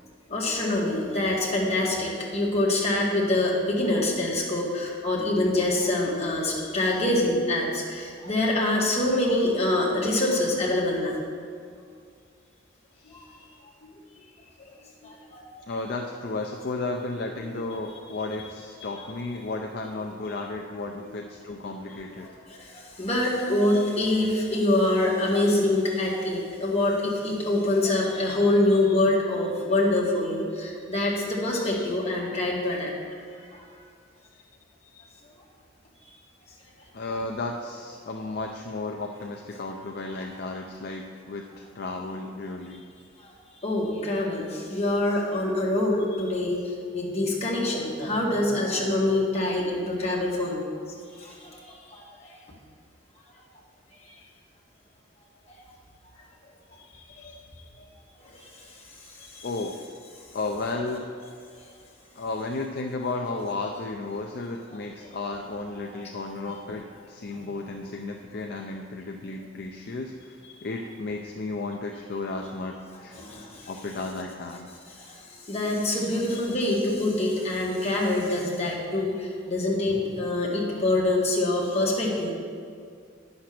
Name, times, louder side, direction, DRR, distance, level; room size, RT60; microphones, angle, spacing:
voice 1, 0.3-11.2 13.1-13.2 15.0-15.4 17.4-17.8 22.2-22.3 23.0-32.9 43.6-46.6 46.9-50.7 51.2-51.5 51.9-52.0 57.2-57.3 64.7-64.8 65.8-65.9 66.4-66.6 67.3-67.4 73.1-73.5 75.0-75.1 75.5-82.3, left 1 dB, 35° left, -3 dB, 1.8 m, -25 dB
voice 2, 15.7-22.3 23.4-23.6 23.9-24.0 36.9-42.8 59.4-59.8 60.3-61.1 62.2-73.2 73.7-74.7, left 3 dB, 55° left, 2 dB, 0.5 m, -33 dB
9.4 x 6.5 x 5.9 m, 2.1 s
head